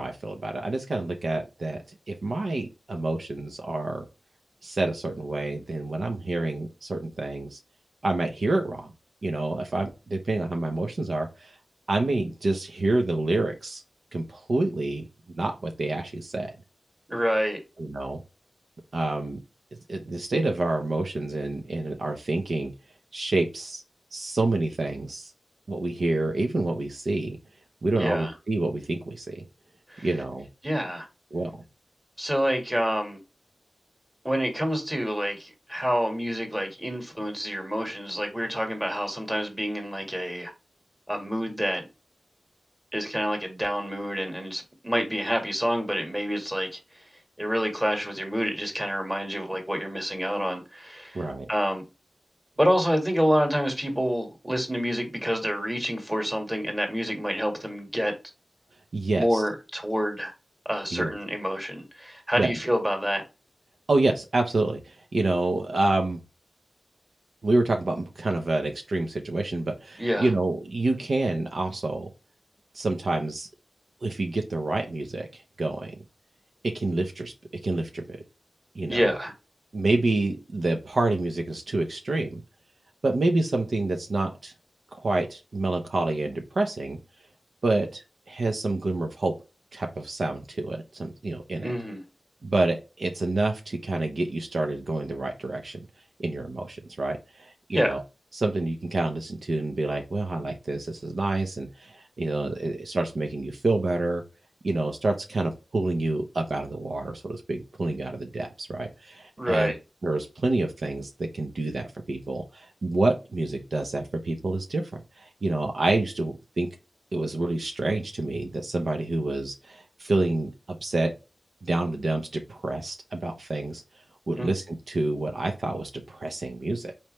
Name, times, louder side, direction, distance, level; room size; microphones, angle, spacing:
voice 1, 0.0-4.0 4.6-7.6 8.0-8.9 9.2-11.6 11.9-13.8 14.1-15.0 15.4-16.5 17.8-18.2 18.9-19.4 19.9-22.7 23.1-23.8 24.1-25.3 25.7-27.4 27.8-29.4 30.0-30.4 31.3-31.5 51.1-51.5 58.9-59.4 60.9-61.1 62.4-62.5 63.9-66.2 67.4-72.1 72.7-73.5 74.0-76.0 76.7-77.3 77.6-78.2 78.7-79.2 79.7-82.4 83.0-84.5 84.9-87.0 87.6-89.3 89.7-91.7 92.4-95.8 96.2-98.0 98.3-104.2 104.6-109.7 110.0-114.8 115.2-116.7 117.1-120.5 120.8-121.1 121.6-123.8 124.3-126.9, right 2 dB, 70° right, 0.8 m, -28 dB
voice 2, 17.1-17.6 28.0-28.3 29.9-30.1 30.6-31.1 32.2-33.2 34.2-40.5 41.1-41.9 42.9-46.8 47.4-51.8 52.6-58.1 59.1-60.3 60.7-63.2 70.0-70.3 78.9-79.3 91.6-92.0 97.7-98.0 109.4-109.8 124.3-124.5, equal, 15° right, 1.8 m, -27 dB
4.3 x 3.2 x 3.2 m
wide cardioid pair, 70°, 0 cm